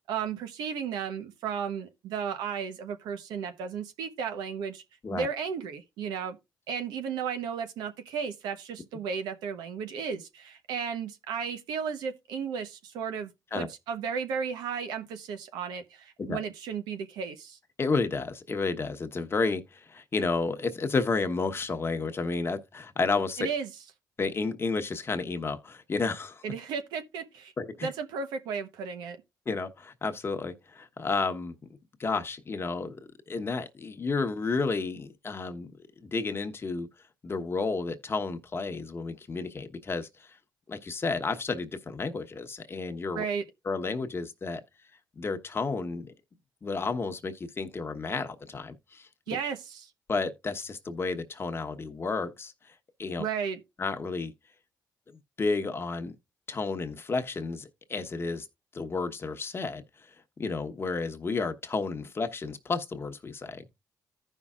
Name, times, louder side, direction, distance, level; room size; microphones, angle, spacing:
voice 1, 0.1-4.8 5.1-6.4 6.7-17.6 23.4-23.7 26.4-27.5 27.8-29.2 43.1-43.4 49.3-49.9 53.2-53.6, right 6 dB, 90° right, 1.0 m, -34 dB
voice 2, 17.8-23.5 24.2-26.4 27.6-27.9 29.5-31.5 32.0-33.0 33.3-35.7 36.0-36.9 37.2-40.3 40.7-43.3 43.6-44.6 45.2-46.1 46.6-49.1 50.1-52.5 53.0-53.2 53.8-54.3 55.4-56.1 56.5-58.5 58.7-59.8 60.4-63.6, left 4 dB, 35° left, 1.1 m, -31 dB
14.5 x 5.5 x 2.4 m
cardioid pair, 85°, 7 cm